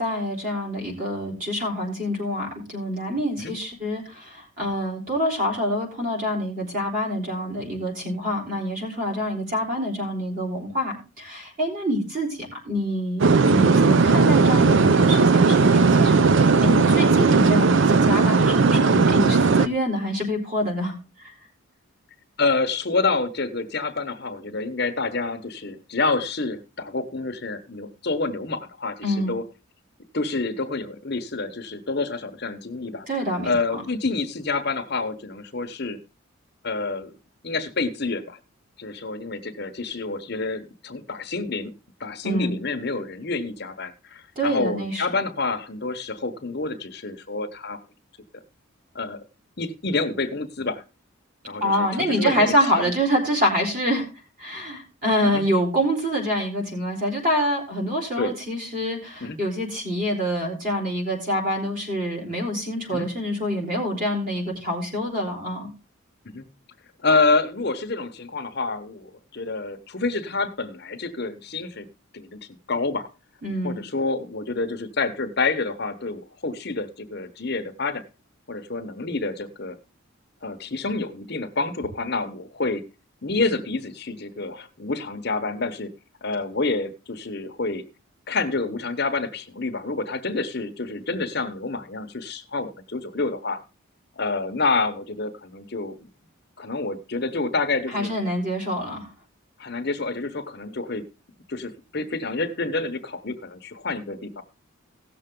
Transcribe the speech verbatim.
在这样的一个职场环境中啊，就难免其实，呃，多多少少都会碰到这样的一个加班的这样的一个情况，那延伸出来这样一个加班的这样的一个文化。哎，那你自己啊，你就是怎么看待这样的一件事情？是不是说其实，哎，你最近的这样的一次加班是不是，哎，你是自愿的还是被迫的呢？呃，说到这个加班的话，我觉得应该大家就是只要是打过工，就是牛做过牛马的话，其实嗯，都都是都会有类似的，就是多多少少的这样的经历吧。对的，没呃，错。最近一次加班的话，我只能说是，呃，应该是被自愿吧。就是说，因为这个，其实我觉得从打心里打心底里嗯，面没有人愿意加班，然对的，后加那是。班的话，很多时候更多的只是说他会这个，呃，一一点五倍工资吧，然后就是哦，那你这成本这么一还算好的，点小。就是他至少还是，嗯，嗯哼。有工资的这样一个情况下，就大家很多时候对。其实嗯哼。有些企业的这样的一个加班都是没有薪酬的，嗯哼。甚至说也没有这样的一个调休的了啊。嗯哼。呃，如果是这种情况的话，我觉得除非是他本来这个薪水给的挺高吧，或者嗯，说我觉得就是在这儿待着的话，对我后续的这个职业的发展，或者说能力的这个呃提升有一定的帮助的话，那我会捏着鼻子去这个无偿加班，但是呃，我也就是会看这个无偿加班的频率吧。如果他真的是就是真的像牛马一样去使唤我们九九六的话，呃，那我觉得可能就可能我觉得就大概就是还是很难接受了。很难接受，而且就是说可能就会就是非非常认认真的去考虑，可能去换一个地方。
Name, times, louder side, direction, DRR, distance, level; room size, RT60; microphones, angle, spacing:
voice 1, 0.0-21.3 29.0-29.3 33.1-33.8 42.2-42.6 44.4-45.1 51.6-54.0 54.4-65.7 73.4-73.8 97.9-99.1, equal, 40° right, 0 dB, 4.0 m, -26 dB
sound 1, 13.2-19.7, right 4 dB, 60° right, 0.5 m, -17 dB
voice 2, 22.4-29.4 30.1-33.1 33.4-36.0 36.6-37.1 37.4-38.4 38.8-41.7 42.0-47.8 48.9-49.2 49.6-50.8 51.4-52.9 55.2-55.4 58.2-58.3 59.2-59.4 62.9-63.1 66.2-66.5 67.0-71.9 72.1-72.4 72.7-73.1 73.6-78.0 78.5-79.8 80.4-82.8 83.2-85.9 86.2-87.8 88.3-93.6 94.2-96.0 96.6-98.1 99.6-101.0 101.5-104.4, left 3 dB, 50° left, 8 dB, 1.0 m, -28 dB
16.5 x 6.8 x 3.7 m, 0.31 s
head